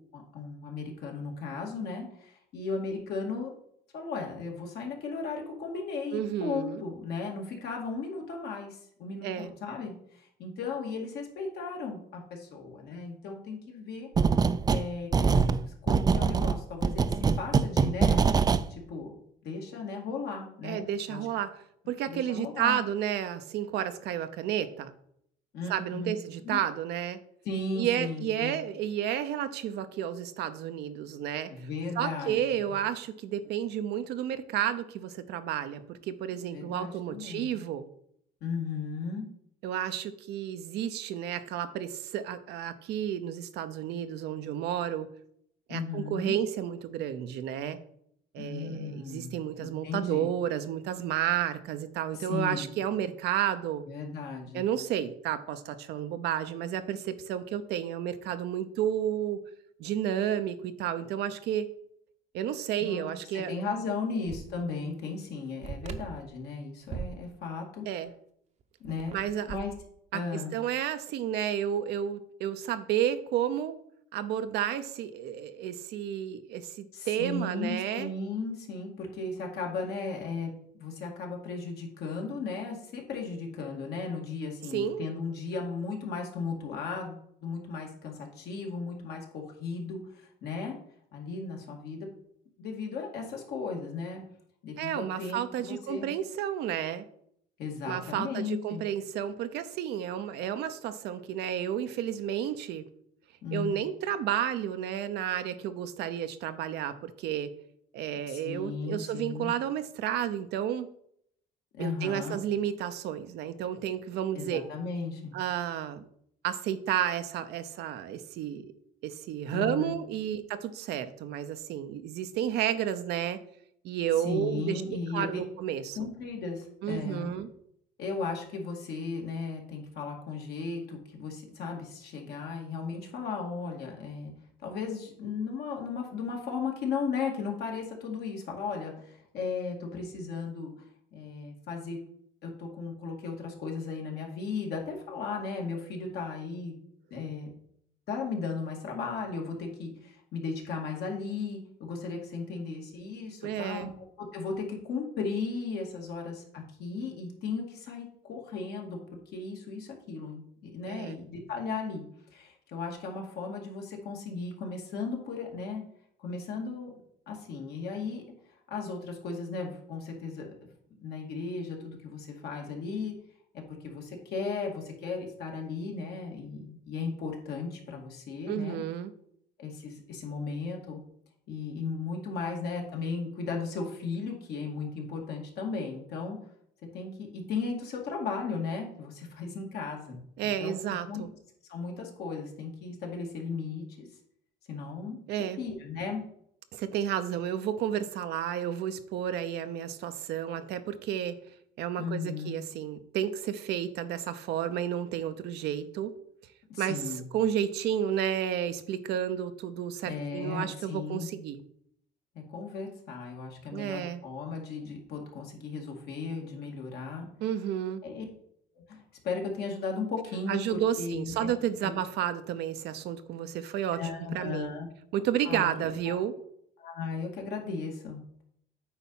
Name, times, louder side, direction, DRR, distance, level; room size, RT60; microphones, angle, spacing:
voice 1, 0.1-3.6 3.9-14.1 14.7-15.5 15.8-18.3 18.7-19.2 19.4-21.3 22.1-22.8 25.5-26.1 26.4-26.6 27.4-28.6 31.5-32.8 36.5-37.5 38.4-39.3 45.7-46.4 48.4-50.3 52.1-52.7 53.9-54.6 62.8-63.1 63.3-67.9 68.8-69.2 69.5-69.7 70.1-70.5 76.9-80.5 80.8-90.7 91.1-92.1 92.6-94.2 94.6-96.1 97.6-98.8 103.4-103.8 108.3-109.5 111.7-112.4 114.3-115.3 119.5-119.9 120.3-120.4 124.2-125.4 126.0-127.3 128.0-134.3 134.6-140.7 141.1-142.0 142.4-146.7 147.1-147.5 148.1-159.0 159.3-162.0 162.3-165.8 166.2-166.9 167.3-168.2 168.7-170.5 171.0-173.1 173.8-178.8 179.6-181.0 181.5-186.4 186.9-190.2 190.6-190.8 191.1-191.2 191.7-194.1 194.7-195.2 195.6-196.2 202.0-202.5 206.7-207.3 210.0-211.3 212.3-217.3 218.0-218.3 218.7-222.0 223.9-224.9 225.4-226.2 226.8-228.4, left 4 dB, 75° left, 1 dB, 2.2 m, -36 dB
voice 2, 6.1-6.8 9.2-9.5 20.6-24.9 25.7-27.2 27.8-31.7 32.0-37.8 39.6-45.1 45.7-47.8 48.3-53.8 54.5-59.4 59.8-61.7 62.3-63.5 67.9-68.1 69.1-69.6 70.1-70.2 70.5-73.8 74.1-78.1 84.7-85.0 94.8-97.1 97.9-102.9 103.5-107.5 107.9-110.9 111.8-114.6 115.3-116.1 116.4-118.7 119.0-123.4 123.8-124.8 125.1-126.0 126.8-127.5 153.4-153.9 160.9-161.2 178.5-179.1 190.4-191.3 195.3-195.6 196.7-201.4 201.8-206.1 206.8-211.6 213.7-214.2 217.4-218.0 220.5-224.7 225.1-226.3, right 10 dB, 80° right, 10 dB, 0.7 m, -31 dB
sound 1, 14.1-14.8 15.1-18.6, right 5 dB, 25° right, 0.4 m, -24 dB
sound 2, 64.3-64.4 64.8-64.9 65.6-66.3 66.9-67.2 68.6-69.8, right 6 dB, 40° right, 0.8 m, -39 dB
8.8 x 4.0 x 5.6 m, 0.67 s
cardioid pair, 110°, 17 cm